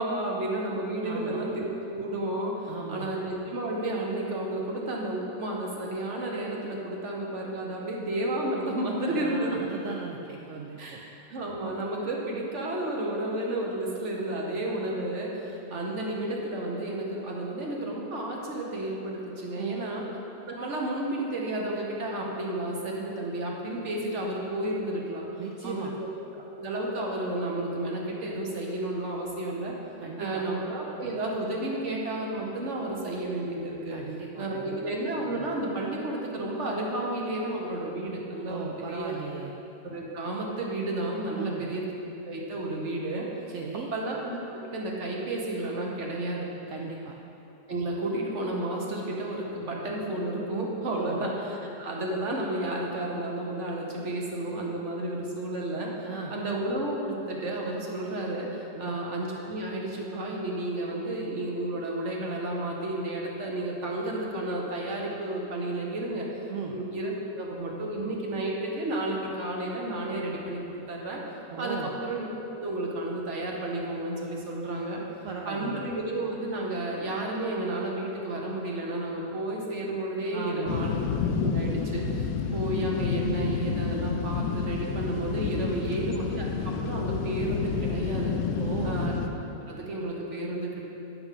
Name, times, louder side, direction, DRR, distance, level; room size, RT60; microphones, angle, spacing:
voice 1, 0.0-9.7 10.8-20.0 20.5-25.2 25.6-26.1 26.3-29.7 30.2-34.0 34.4-39.1 39.8-41.8 42.3-43.3 43.9-46.5 47.7-55.9 56.3-66.3 66.7-71.2 71.6-75.0 75.4-80.9 81.4-88.3 88.8-89.1 89.7-90.8, right 1 dB, 50° right, -1 dB, 1.1 m, -32 dB
voice 2, 1.0-1.4 2.7-3.1 9.0-11.0 19.5-19.9 25.4-25.9 30.0-30.5 33.9-34.8 38.5-39.5 41.3-41.7 43.5-43.9 46.7-47.1 50.9-51.2 56.0-56.4 58.7-59.0 66.5-66.7 71.5-71.9 75.2-75.8 80.3-80.9 85.6-85.9 88.6-89.0, right 5 dB, 85° right, 0 dB, 0.7 m, -37 dB
sound 1, 80.7-89.3, left 5 dB, 85° left, 1.3 m, -29 dB
7.7 x 5.8 x 5.7 m, 2.9 s
omnidirectional pair, 1.9 m